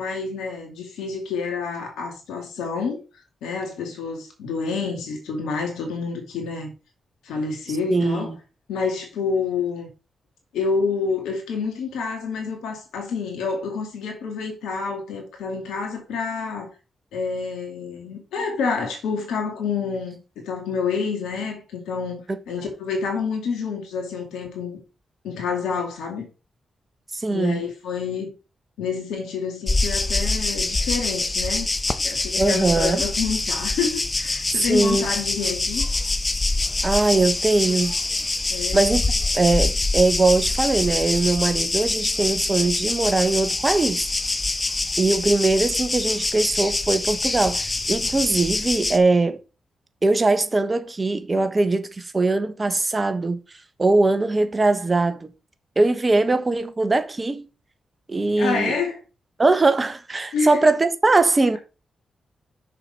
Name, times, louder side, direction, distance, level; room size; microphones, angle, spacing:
voice 1, 0.0-3.0 3.4-6.7 7.2-8.3 8.7-9.9 10.5-16.7 17.1-22.2 22.5-24.8 25.2-26.3 27.3-28.3 28.8-31.7 32.0-35.8 38.5-38.9 58.4-59.0 60.3-60.6, left 5 dB, 85° left, 2.4 m, -28 dB
voice 2, 7.9-8.4 22.3-22.4 27.1-27.6 32.4-33.0 34.7-35.1 36.8-37.9 38.7-39.0 39.3-44.1 45.0-49.4 50.0-53.4 53.8-55.3 55.8-57.4 58.1-58.7 59.4-61.6, right 3 dB, 35° right, 1.2 m, -21 dB
sound 1, 29.7-49.0, left 2 dB, 30° left, 1.1 m, -25 dB
6.7 x 5.9 x 4.3 m
supercardioid pair, 40°, 0 cm